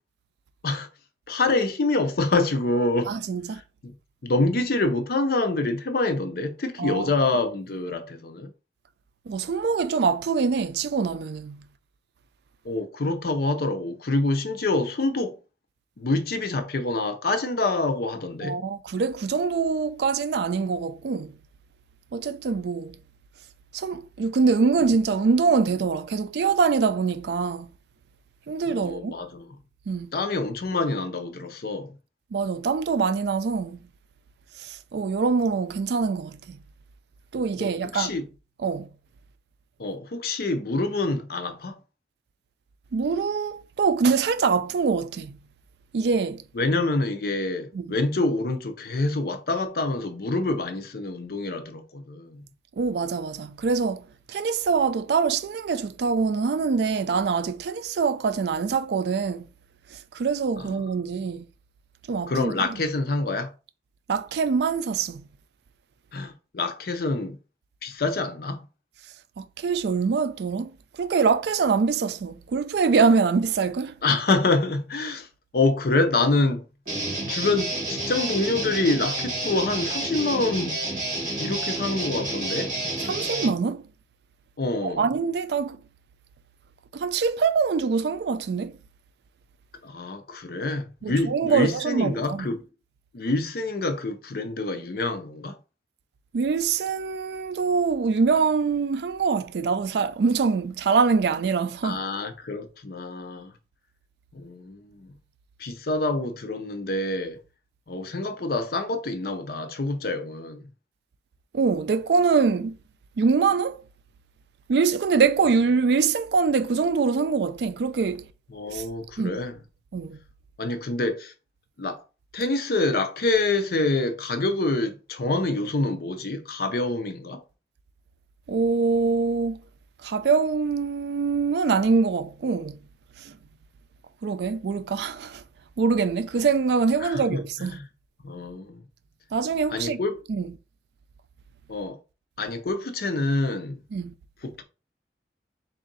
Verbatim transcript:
팔에 힘이 없어 가지고 아 진짜? 넘기지를 못하는 사람들이 태반이던데 특히 아, 여자분들한테서는. 뭔가 손목이 좀 아프긴 해, 치고 나면은. 어 그렇다고 하더라고. 그리고 심지어 손도 물집이 잡히거나 까진다고 하던데. 어, 그래? 그 정도까지는 아닌 것 같고. 어쨌든 뭐, 손, 근데 은근 진짜 운동은 되더라. 계속 뛰어다니다 보니까 어 힘들더라고. 맞아. 응, 땀이 엄청 많이 난다고 들었어. 맞아. 땀도 많이 나서, 어, 여러모로 괜찮은 것 같아. 또 너 이게 약간, 혹시 어, 어 혹시 무릎은 안 아파? 무릎도 근데 살짝 아픈 것 같아. 이게, 왜냐면은 이게 왼쪽 오른쪽 계속 왔다 갔다 하면서 무릎을 많이 쓰는 운동이라 들었거든. 오, 맞아, 맞아. 그래서 테니스화도 따로 신는 게 좋다고는 하는데 나는 아직 테니스화까지는 안 샀거든. 그래서 그런 아, 건지 좀 그럼 아프긴 해. 라켓은 산 거야? 라켓만 샀어. 라켓은 비싸지 않나? 라켓이 얼마였더라? 그렇게 라켓은 안 비쌌어. 골프에 비하면 안 비쌀걸? 어, 그래? 나는 주변 직장 동료들이 라켓도 한 삼십만 원 이렇게 사는 것 같던데? 삼십만 원? 어, 어, 아닌데? 나 한 칠, 팔만 원 주고 산 거 같은데? 아, 그래? 뭐 윌, 좋은 거를 사셨나 윌슨인가? 보다. 그, 윌슨인가 그 브랜드가 유명한 건가? 윌슨도 유명한 거 같아. 나도 잘, 엄청 잘하는 게 아니라서. 아, 그렇구나. 음, 비싸다고 들었는데, 어, 생각보다 싼 것도 있나 보다, 초급자용은. 오, 내 거는 육만 원? 윌슨, 근데 내 거 윌슨 건데 그 정도로 산 거 같아. 그렇게, 어, 응, 그래? 어. 아니, 근데, 라, 테니스 라켓의 가격을 정하는 요소는 뭐지? 가벼움인가? 오, 가벼움은 아닌 것 같고, 그러게, 뭘까? 모르겠네. 그 생각은 해본 적이 없어. 어, 나중에 아니, 혹시, 골, 응, 어, 아니, 골프채는 응. 보통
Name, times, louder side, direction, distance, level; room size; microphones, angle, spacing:
voice 1, 1.3-3.1 3.8-3.9 4.2-8.5 12.6-15.4 16.0-18.6 28.6-29.5 30.1-31.9 37.6-38.3 39.8-41.8 46.5-52.4 60.6-60.9 62.3-63.5 66.1-67.4 67.8-68.7 74.0-75.3 75.5-76.6 77.3-80.8 81.4-82.7 84.6-85.1 89.8-92.7 93.1-95.6 101.8-103.5 104.3-105.1 105.6-107.4 107.9-110.6 118.5-119.6 120.6-121.3 121.8-122.0 122.3-127.4 137.0-137.9 138.2-138.8 139.7-140.2 141.7-142.0 142.4-143.8 144.4-144.6, left 2 dB, 55° left, 0.6 m, -26 dB
voice 2, 3.1-3.6 6.8-7.1 9.3-11.6 18.4-21.3 22.1-23.0 23.7-27.7 28.5-29.1 29.9-30.1 32.3-33.8 34.6-36.6 37.3-38.1 38.6-38.9 42.9-45.4 45.9-46.4 47.7-47.9 52.8-59.5 59.9-61.5 62.1-62.7 64.1-65.2 69.4-70.7 71.0-73.9 83.1-83.8 84.8-85.8 86.9-88.8 91.0-92.5 96.3-102.0 111.5-112.8 113.2-113.8 114.7-118.3 118.7-118.9 119.2-119.4 119.9-120.2 128.5-129.6 130.0-132.8 133.2-133.4 134.2-135.4 135.8-137.8 139.3-140.0 140.3-140.5 143.9-144.1, right 5 dB, 65° right, 0.3 m, -24 dB
Guitar, 76.9-83.6, right 2 dB, 50° right, 1.9 m, -30 dB
3.6 x 2.5 x 3.9 m
head